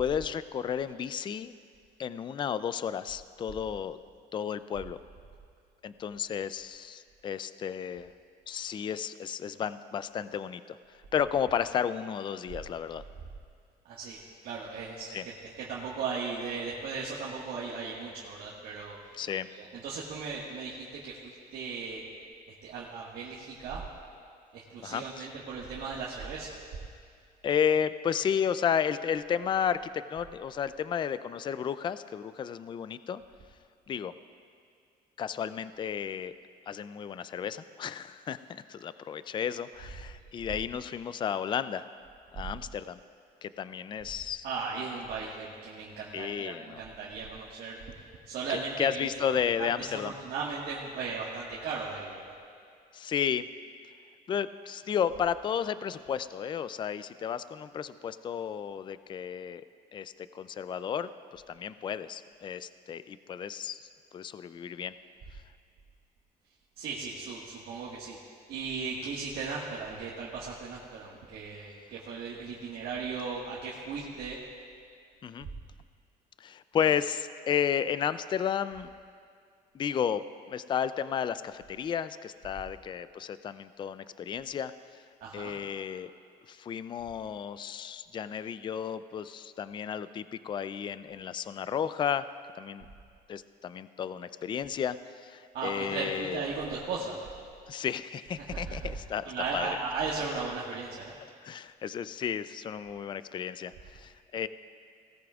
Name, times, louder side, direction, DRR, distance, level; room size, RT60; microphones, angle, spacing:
voice 1, 0.0-1.5 2.0-4.0 4.3-5.0 5.8-8.1 8.5-10.8 11.1-13.0 15.1-15.2 19.1-19.5 24.8-25.3 27.4-33.2 33.9-34.1 35.2-36.3 36.7-41.9 42.3-43.0 43.4-44.5 46.1-46.8 48.5-50.1 52.9-53.5 54.3-59.6 59.9-63.8 64.1-64.9 75.2-75.5 76.4-78.9 79.7-80.2 80.5-84.7 85.3-86.1 86.5-92.2 92.6-92.9 93.3-96.4 97.7-99.2 99.5-99.7 101.4-104.5, left 8 dB, 30° left, 14 dB, 0.3 m, -33 dB
voice 2, 13.8-19.0 19.5-22.0 22.6-23.8 24.5-26.6 44.4-47.8 48.3-49.1 49.6-52.3 66.8-68.2 68.5-74.4 85.2-85.5 95.5-97.2 98.5-98.9 99.2-101.1, right 4 dB, 70° right, -6 dB, 1.6 m, -37 dB
18.0 x 14.0 x 2.4 m, 2.2 s
cardioid pair, 110°, 17 cm